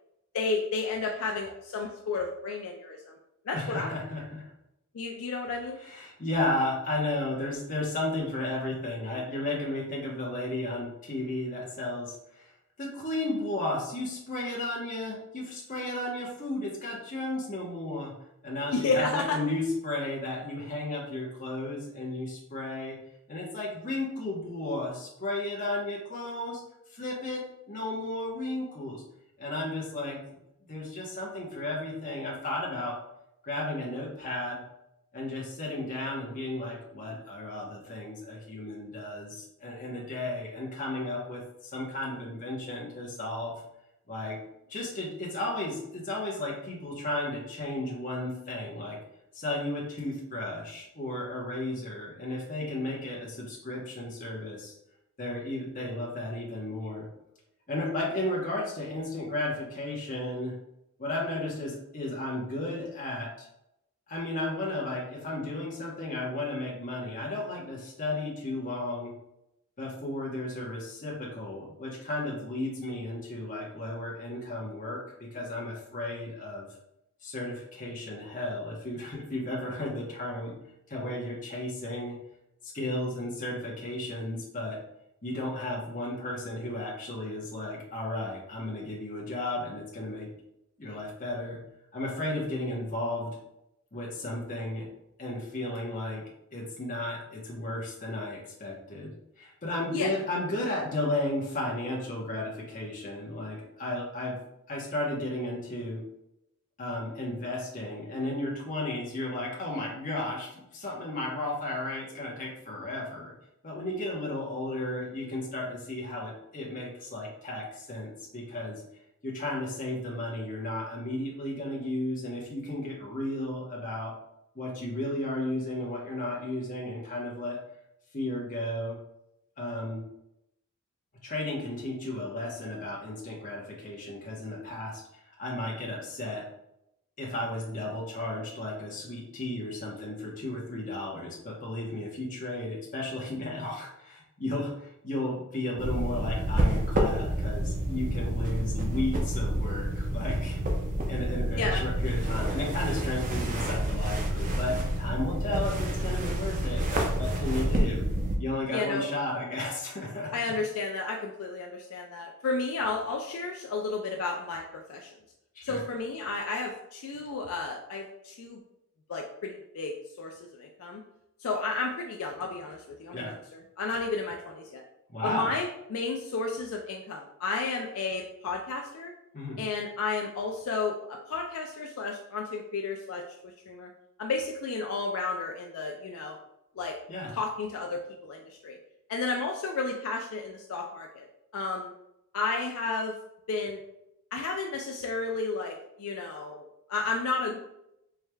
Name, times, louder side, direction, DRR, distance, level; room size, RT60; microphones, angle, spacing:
voice 1, 0.3-3.2 3.5-3.9 4.9-5.8 18.7-19.4 99.9-100.1 151.6-151.8 158.7-159.1 160.3-165.1 165.6-168.6 169.1-171.0 171.4-174.8 175.2-179.1 179.6-183.9 184.2-186.4 186.8-187.0 187.3-188.8 189.1-191.3 191.5-191.9 192.3-193.1 193.5-193.8 194.3-197.6, left 4 dB, 70° left, 3 dB, 0.4 m, -32 dB
voice 2, 3.5-4.4 5.8-12.5 12.8-18.1 18.4-23.0 23.3-26.6 26.9-29.0 29.4-30.2 30.7-33.0 33.4-34.6 35.1-43.5 44.1-44.4 44.7-49.0 49.3-54.7 55.2-57.1 57.7-60.5 61.0-63.5 64.1-69.1 69.8-76.7 77.2-80.5 80.9-82.2 82.6-84.8 85.2-90.3 90.8-91.6 91.9-93.4 93.9-94.9 95.2-96.2 96.5-104.4 104.7-106.0 106.8-113.3 113.6-118.8 119.2-124.1 124.5-127.6 128.1-129.0 129.6-130.0 131.2-135.0 135.3-136.5 137.2-150.6 151.1-158.0 158.4-160.3 165.5-165.8 173.1-173.3 175.1-175.5 179.3-179.6 187.1-187.3, left 1 dB, 35° left, -3 dB, 1.0 m, -34 dB
sound 1, 145.8-158.4, right 1 dB, 35° right, 0.5 m, -29 dB
4.7 x 3.2 x 2.3 m, 0.83 s
head